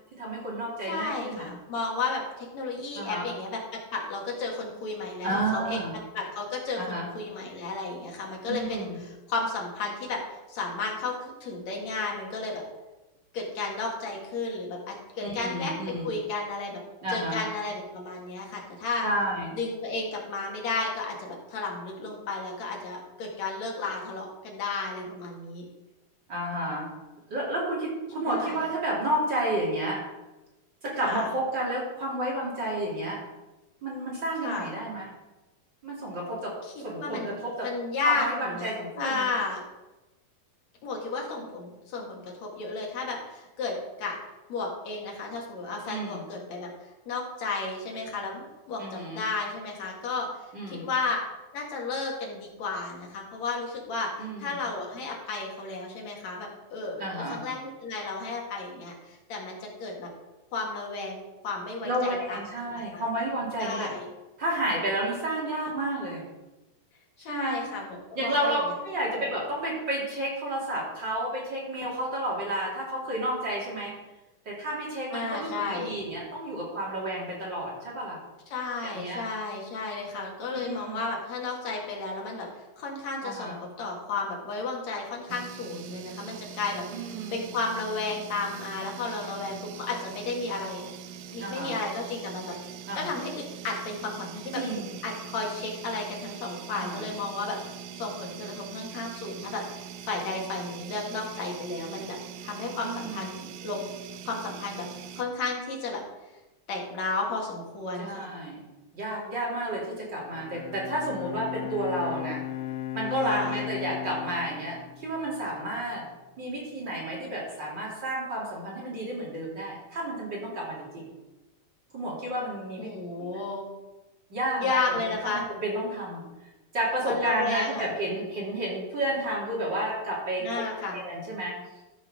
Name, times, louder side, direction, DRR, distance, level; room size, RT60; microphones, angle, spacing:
voice 1, 0.2-1.5 2.9-3.3 5.2-5.9 6.8-7.0 8.4-9.0 15.2-16.1 17.0-17.4 19.0-19.5 26.3-26.9 27.3-30.0 30.8-33.2 33.8-35.1 35.8-36.5 36.8-37.7 38.0-39.4 45.9-46.2 48.8-49.2 50.5-50.8 54.2-54.6 57.0-57.4 61.8-63.9 64.4-66.2 67.2-67.6 68.1-73.9 74.4-78.2 78.8-79.2 80.5-81.0 83.2-83.5 86.9-87.4 91.4-91.7 92.9-93.1 94.5-94.9 96.7-97.0 102.8-103.2 108.0-108.6 108.9-112.4 112.9-116.1 116.4-121.1 121.9-122.9 123.2-123.4 124.3-126.5 126.7-130.6 130.9-131.6, right 1 dB, 35° right, -5 dB, 3.0 m, -31 dB
voice 2, 0.9-5.8 6.1-8.9 9.3-10.2 10.5-12.6 13.3-16.8 17.1-19.1 19.5-25.7 28.2-28.6 31.0-31.3 34.4-34.7 36.6-39.6 40.8-44.2 44.5-46.7 47.1-48.4 48.7-50.3 50.7-51.2 51.5-54.1 54.4-60.1 60.5-62.4 62.7-63.0 63.6-64.1 67.2-68.6 69.1-69.3 75.1-75.9 78.5-82.5 82.8-86.8 87.3-90.9 91.3-92.5 92.9-94.6 95.0-97.6 97.9-99.6 100.0-103.8 104.3-104.8 105.2-106.0 106.7-108.3 113.2-113.6 122.8-123.7 124.6-125.5 127.0-127.9 130.4-131.0, left 3 dB, 60° left, -1 dB, 3.0 m, -33 dB
sound 1, 85.3-105.2, right 8 dB, 80° right, 1.9 m, -43 dB
Bowed string instrument, 110.1-115.6, left 13 dB, 80° left, 1.7 m, -37 dB
14.0 x 5.4 x 4.9 m, 1.1 s
omnidirectional pair, 3.6 m